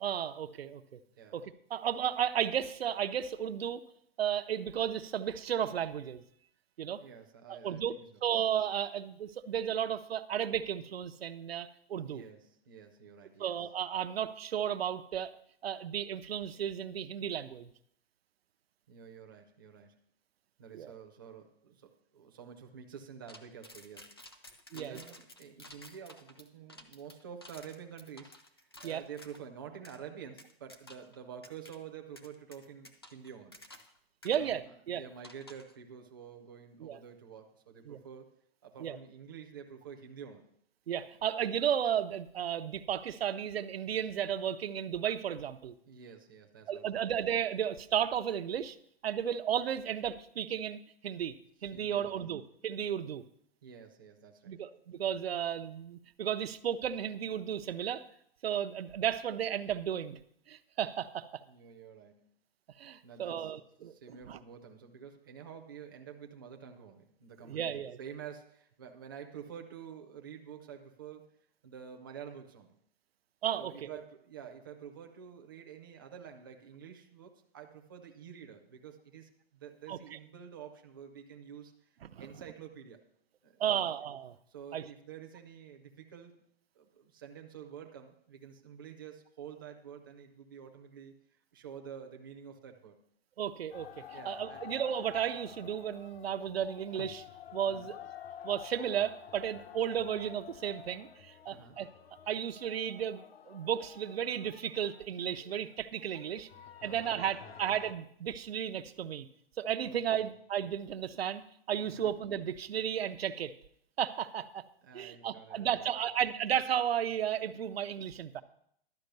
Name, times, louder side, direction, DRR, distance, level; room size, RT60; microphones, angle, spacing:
voice 1, 0.0-1.0 1.3-3.8 4.2-6.2 6.8-7.0 7.5-7.9 8.2-12.2 13.4-15.3 15.6-17.7 20.7-20.9 24.7-25.0 28.8-29.0 34.2-35.0 36.8-37.0 37.9-38.0 38.8-39.0 40.9-45.7 46.7-48.8 49.0-51.4 51.6-53.2 54.5-58.0 58.4-60.2 60.5-61.3 62.8-64.4 67.5-68.0 73.4-74.0 79.9-80.0 82.1-82.3 83.6-84.3 84.7-84.9 93.4-97.2 97.5-98.0 98.4-101.9 102.3-103.2 103.5-106.5 106.8-109.3 109.6-111.4 111.7-113.5 114.0-114.6 114.9-118.4, right 9 dB, 75° right, 12 dB, 0.7 m, -34 dB
voice 2, 7.0-8.2 12.0-13.6 18.9-20.0 20.6-24.4 24.7-28.3 28.8-33.6 34.3-38.3 38.6-40.5 45.8-47.1 51.7-52.2 53.6-54.6 61.4-62.3 63.0-63.5 63.8-71.3 71.6-72.7 73.6-81.7 82.2-83.0 83.4-83.9 84.5-86.4 86.7-91.1 91.5-93.0 94.1-94.7 97.7-97.9 101.5-101.8 106.8-107.6 109.8-110.3 111.9-112.1 114.8-116.1, right 7 dB, 20° right, 3 dB, 0.6 m, -49 dB
sound 1, 23.3-29.4 29.8-30.0 30.4-31.2 31.4-31.8 32.2-34.0 34.2-34.4 35.2-35.7, left 1 dB, 25° left, 0.3 m, -53 dB
sound 2, 93.7-107.9, left 9 dB, 70° left, 0.6 m, -50 dB
12.0 x 5.3 x 6.6 m, 0.69 s
hypercardioid pair, 180°, 31 cm